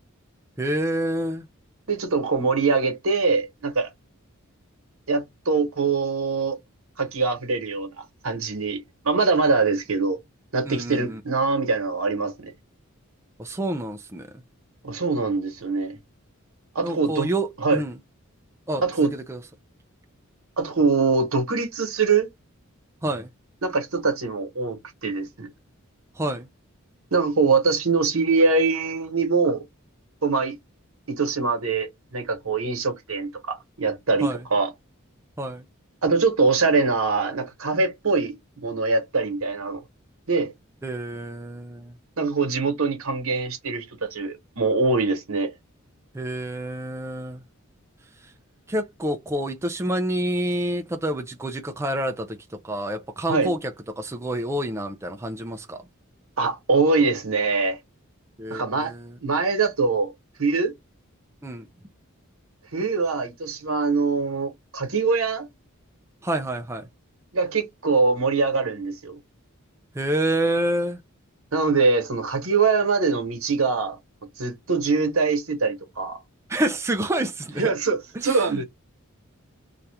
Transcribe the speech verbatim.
へえ。で、ちょっとこう盛り上げて、なんか、やっとこう、活気が溢れるような感じに、まあ、まだまだですけど、なっうんうてきてるんなーみたいなのはありますね。うん。あ、そうなんすね。あ、そうなんですよね。あとこう、なんかこう、ど、よ、はい。うん。あ、続けあとこう、てください。あとこう、独立する、はい。なんか人たちも多くてですね。はい。なんかこう、私の知り合いにも、こう、まあ、い糸島で、何かこう、飲食店とかやったりはい。とか、はい。あとちょっとおしゃれな、なんかカフェっぽいものをやったりみたいなの。で、えー。なんかこう、地元に還元してる人たちも多いですね。へえ。結構こう、糸島に、例えばじご実家帰られた時とか、やっぱ観はい。光客とかすごい多いな、みたいな感じますか？あ、多いですね。へなんかま、え。前だと、冬うん。冬は糸島の牡蠣小屋はいはいはい。が結構盛り上がるんですよ。へえ。なので、その牡蠣小屋までの道がずっと渋滞してたりとか、すごいっすね。そう、そうなんです。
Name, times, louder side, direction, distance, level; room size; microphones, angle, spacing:
voice 1, 0.6-1.4 10.7-11.2 13.4-14.3 16.8-17.9 18.7-19.4 23.0-23.3 26.2-26.5 34.2-34.4 35.4-35.6 40.8-41.9 46.1-47.4 48.2-48.3 48.7-52.4 52.6-55.8 58.4-59.2 61.4-61.7 66.2-66.9 69.9-71.0 76.5-77.7 78.1-78.6, right 1 dB, 15° right, 0.4 m, -28 dB
voice 2, 1.9-3.9 5.1-6.6 7.0-10.2 10.5-12.5 14.8-16.0 16.7-17.3 17.6-17.8 18.8-19.1 20.6-22.3 23.6-24.8 25.0-25.5 27.1-29.6 30.2-30.6 31.1-34.7 36.0-38.4 38.6-39.8 40.3-40.5 42.2-45.5 53.3-53.5 56.4-57.8 58.5-58.9 59.2-60.1 60.4-60.7 62.7-65.5 67.3-69.2 71.5-74.0 74.4-76.2 77.6-78.7, right 4 dB, 75° right, 1.2 m, -23 dB
2.7 x 2.4 x 3.3 m
head